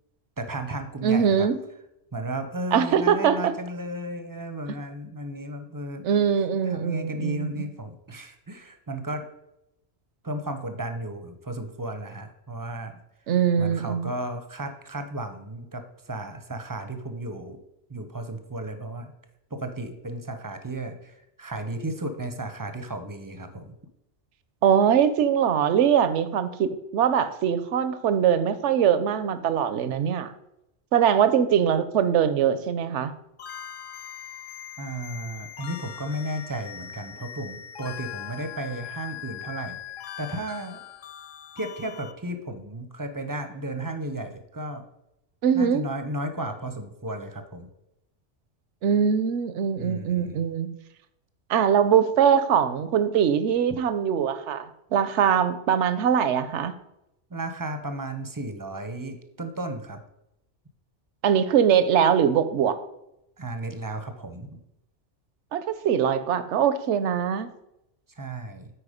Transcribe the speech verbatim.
แต่ผ่านทางกลุ่มใหญ่แบบเหมือนว่าเออรายได้น้อยจังเลยแบบนั้นแบบนี้แบบเออทำยังไงกันดีตรงนี้ผมมันก็เพิ่มความกดดันอยู่พอสมควรแหละฮะเพราะว่าเหมือนเขาก็คาดคาดหวังกับสาสาขาที่ผมอยู่อยู่พอสมควรเลยเพราะว่าปกติเป็นสาขาที่ขายดีที่สุดในสาขาที่เขามีครับผมอ๋อจริงเหรอเลี่ยมีความคิดว่าแบบซีคอนคนเดินไม่ค่อยเยอะมากมาตลอดเลยนะเนี่ยแสดงว่าจริงๆแล้วคนเดินเยอะใช่ไหมคะอ่าอันนี้ผมก็ไม่แน่ใจเหมือนกันเพราะผมปกติผมไม่ได้ไปห้างอื่นเท่าไหร่แต่ถ้าเทียบเทียบกับที่ผมเคยไปได้เดินห้างใหญ่ๆก็น่าอือหือจะน้อยน้อยกว่าพอสมควรเลยครับผมอืมอืมอือืมอืมอืมม อ่ะแล้วบุฟเฟ่ของคุณตีที่ทำอยู่อะค่ะราคาประมาณเท่าไหร่อะคะราคาประมาณสี่ร้อยต้นๆครับอันนี้คือเน็ตแล้วหรือบวกบวกอ่าเน็ตแล้วครับผมเออถ้าสี่ร้อยกว่าก็โอเคนะใช่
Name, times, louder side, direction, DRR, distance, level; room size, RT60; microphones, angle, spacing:
voice 1, 0.4-1.5 2.1-6.1 6.7-9.3 10.2-13.0 13.6-17.6 17.9-19.1 19.5-23.8 34.8-39.8 40.2-40.8 41.6-44.8 45.5-47.7 49.8-50.4 57.3-60.0 63.4-64.6 68.1-68.7, right 1 dB, 20° right, 8 dB, 0.6 m, -34 dB
voice 2, 1.0-1.6 2.7-3.5 6.0-7.7 13.3-14.1 24.6-30.3 30.9-33.1 45.4-45.9 48.8-50.7 51.5-56.7 61.2-62.8 65.5-67.5, right 8 dB, 75° right, 12 dB, 0.9 m, -22 dB
sound 1, 33.4-42.1, left 10 dB, 50° left, 0.8 m, -40 dB
9.0 x 4.5 x 5.0 m, 0.85 s
omnidirectional pair, 1.2 m